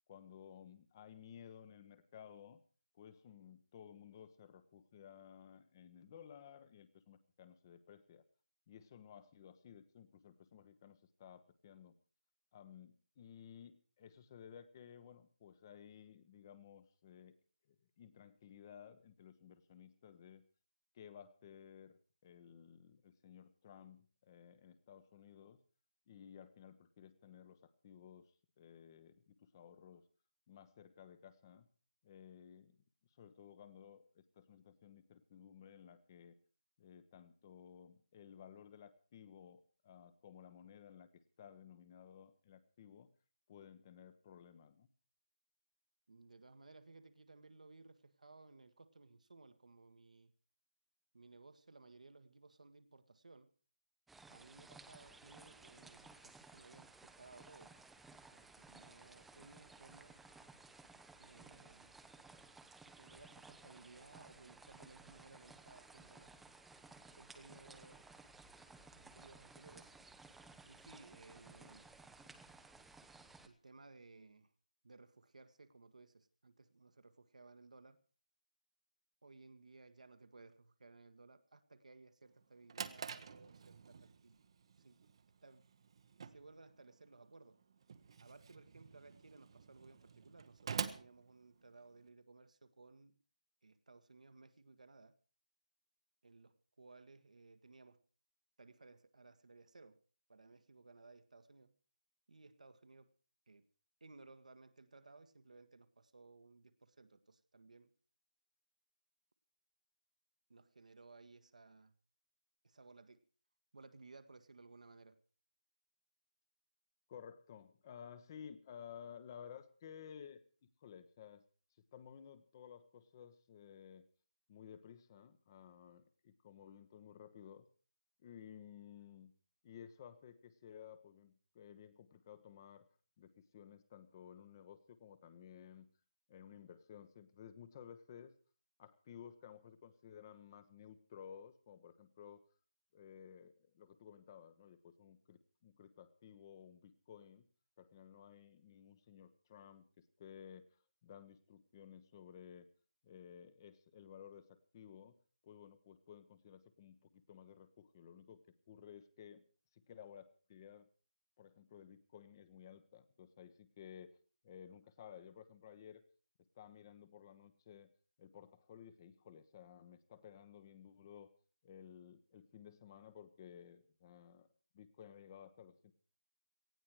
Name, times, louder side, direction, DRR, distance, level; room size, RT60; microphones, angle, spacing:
voice 1, 0.1-2.6 2.9-8.2 8.7-11.9 12.5-17.4 17.7-20.4 20.9-25.6 26.1-28.3 28.6-30.0 30.5-31.7 32.0-32.8 33.2-36.4 36.8-43.1 43.5-44.9 117.1-120.4 120.8-121.4 121.9-124.1 124.5-127.6 128.2-129.3 129.6-132.8 133.2-135.9 136.3-138.3 138.8-142.4 142.9-147.4 147.8-150.6 151.0-152.7 153.0-155.1 155.4-158.4 158.7-159.4 159.7-160.9 161.4-164.1 164.4-166.0 166.5-167.9 168.2-171.3 171.6-174.5 174.7-175.9, left 8 dB, 30° left, 13 dB, 1.1 m, -56 dB
voice 2, 46.1-50.3 51.1-53.5 54.3-57.8 58.3-60.2 61.2-62.0 62.9-66.3 67.2-68.1 68.9-69.9 70.6-71.9 73.4-74.5 74.8-78.0 79.2-84.4 84.8-85.0 85.4-85.7 86.2-87.6 88.2-93.2 93.6-95.2 96.2-98.0 98.6-100.0 100.3-101.7 102.3-103.1 103.5-103.6 104.0-107.9 110.5-111.9 112.6-113.2 113.7-115.2, right 3 dB, 65° right, 10 dB, 1.6 m, -60 dB
sound 1, 54.1-73.5, right 3 dB, 5° right, 0.8 m, -59 dB
Drawer open or close, 82.4-92.1, right 6 dB, 40° right, 1.1 m, -48 dB
18.5 x 14.0 x 4.8 m, 0.38 s
figure-of-eight pair, 155°, 4 cm